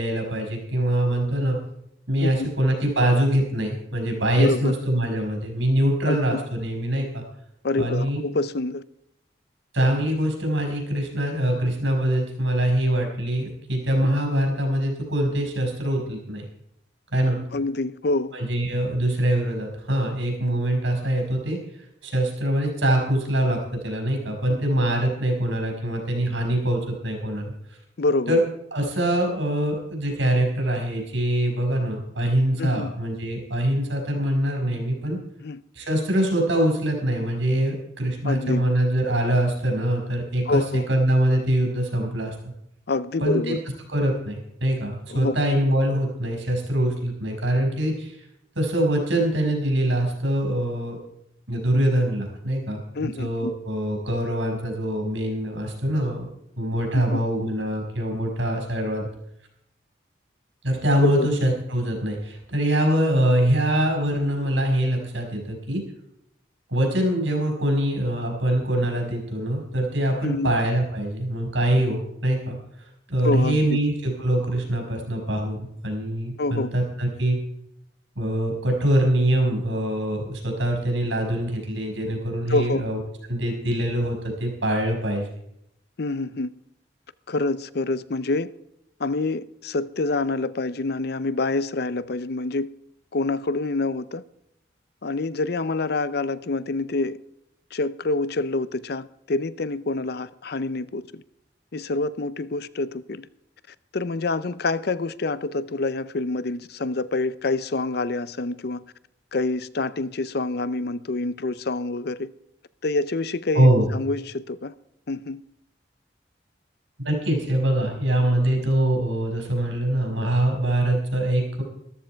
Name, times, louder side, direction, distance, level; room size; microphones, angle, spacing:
voice 1, 0.0-1.6 2.1-7.2 7.8-8.2 9.7-16.4 17.1-17.4 18.3-27.5 28.3-28.4 28.7-35.2 35.7-42.3 43.2-43.6 43.9-48.2 48.5-51.0 51.5-56.3 56.6-59.1 60.6-65.8 66.7-77.4 78.1-83.0 83.3-85.2 113.5-113.9 117.0-121.6, right 1 dB, 80° right, 5.0 m, -24 dB
voice 2, 2.2-2.5 4.4-4.7 6.1-6.4 7.6-8.8 17.5-18.3 28.0-28.4 32.6-32.9 35.4-35.6 38.2-38.6 40.5-40.8 42.9-43.6 45.1-45.4 52.9-53.5 56.9-57.2 61.0-61.3 70.2-70.5 73.2-73.8 76.4-76.7 82.5-82.9 86.0-86.5 87.3-88.5 89.0-92.7 93.1-94.2 95.0-97.2 97.7-101.2 101.7-103.3 103.9-108.8 109.3-112.3 112.8-114.7 115.1-115.4, left 2 dB, 55° left, 0.6 m, -26 dB
14.0 x 13.5 x 4.5 m
head